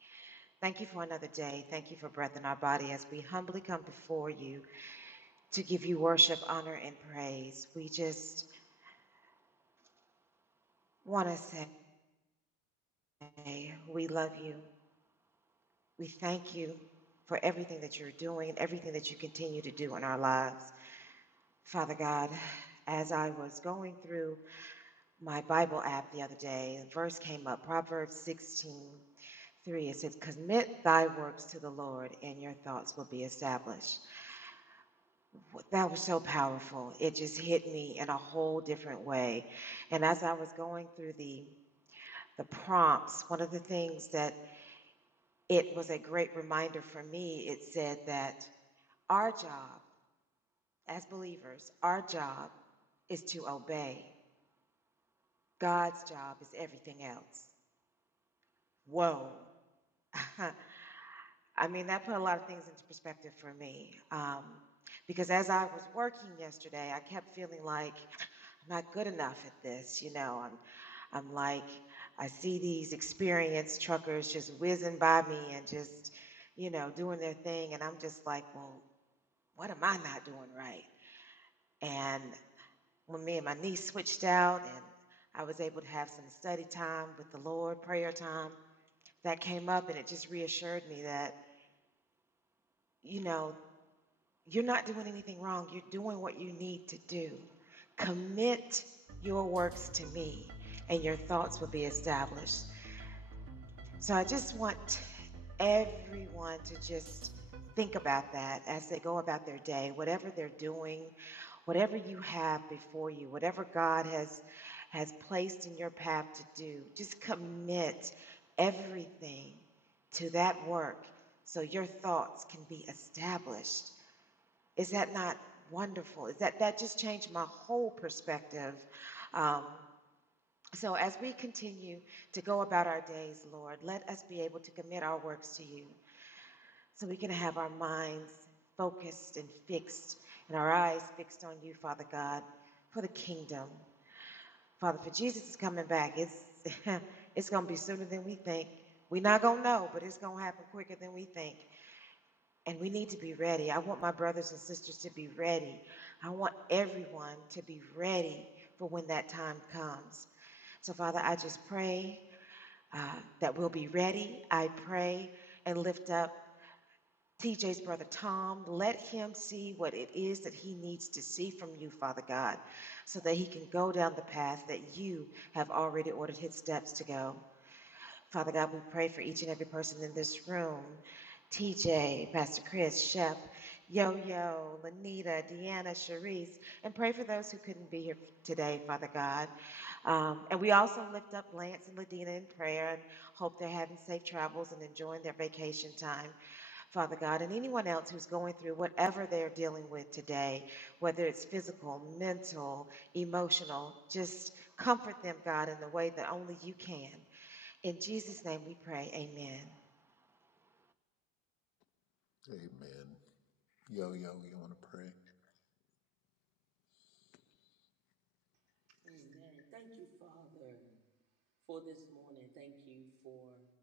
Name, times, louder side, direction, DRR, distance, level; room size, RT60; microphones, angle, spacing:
voice 1, 0.0-9.0 11.0-11.7 13.2-14.6 16.0-16.8 17.3-21.2 21.7-24.9 25.2-34.8 35.5-41.5 41.9-44.9 45.5-48.5 49.1-49.8 50.9-52.5 53.1-54.1 55.6-57.4 58.9-59.5 60.1-64.6 64.9-78.8 79.6-81.5 81.8-82.7 83.1-88.6 89.2-91.3 93.0-93.5 94.5-98.8 99.2-103.2 104.0-105.3 105.6-107.2 107.8-119.6 120.1-121.1 121.5-123.9 124.8-125.3 125.7-129.8 130.7-138.3 138.8-142.5 142.9-143.8 144.1-146.4 146.6-148.7 149.1-152.1 152.7-166.3 166.6-166.8 167.4-188.2 188.4-209.7, right 2 dB, 10° right, 10 dB, 1.1 m, -37 dB
sound 1, 99.1-108.5, right 1 dB, 45° right, 2.4 m, -49 dB
voice 2, 212.4-213.2 213.8-215.1 217.0-217.2, left 15 dB, 65° left, 9 dB, 1.5 m, -47 dB
voice 3, 219.0-220.9 221.7-223.7, right 7 dB, 75° right, 2 dB, 3.9 m, -54 dB
24.5 x 19.0 x 8.3 m, 1.1 s
cardioid pair, 135°, 30 cm